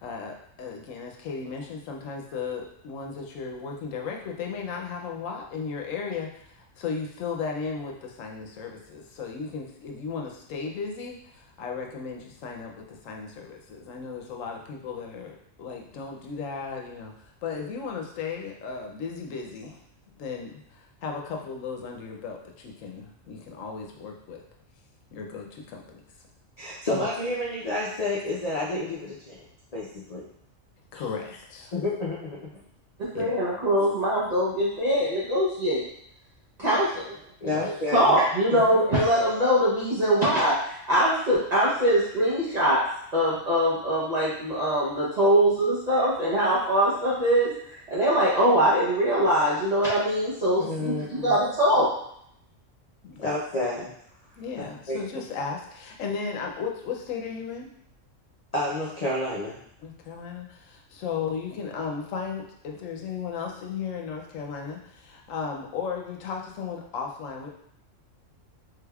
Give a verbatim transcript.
Uh, again, as Katie mentioned, sometimes the ones that you're working direct with, they may not have a lot in your area, so you fill that in with the signing services. So you can, if you want to stay busy, I recommend you sign up with the signing services. I know there's a lot of people that are like, don't do that, you know. But if you want to stay uh, busy, busy, then have a couple of those under your belt that you can you can always work with your go-to companies. So my favorite you guys say is that I didn't give it a chance, basically. Correct. Yeah, closed mouth don't get fed. Negotiate. Counsel. Yeah. Talk. You know, and let them know the reason why. I've I've sent screenshots of, of, of like um, the tolls and stuff and how far stuff is, and they're like, "Oh, I didn't realize." You know what I mean? So mm-hmm. you gotta talk. That's that. Yeah. So just ask, and then um, what what state are you in? Uh, North Carolina. North Carolina. So you can um, find if there's anyone else in here in North Carolina, um, or you talk to someone offline with.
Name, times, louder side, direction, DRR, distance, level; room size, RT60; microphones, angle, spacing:
voice 1, 0.0-19.8 20.2-24.4 25.1-26.0 26.9-27.1 30.9-31.7 33.1-33.3 37.5-37.7 53.0-53.3 54.4-57.7 59.8-67.5, left 5 dB, 80° left, 2 dB, 1.0 m, -35 dB
voice 2, 26.6-29.4 29.7-30.2 31.7-32.5 37.4-38.2 38.5-38.6 50.6-51.3 53.2-53.9 54.9-55.0 58.5-59.6, left 2 dB, 50° left, -6 dB, 0.4 m, -30 dB
voice 3, 33.0-35.8 36.6-37.2 37.6-42.8 43.1-51.9, equal, 40° right, -8 dB, 0.7 m, -23 dB
3.5 x 3.3 x 2.3 m, 0.71 s
omnidirectional pair, 1.4 m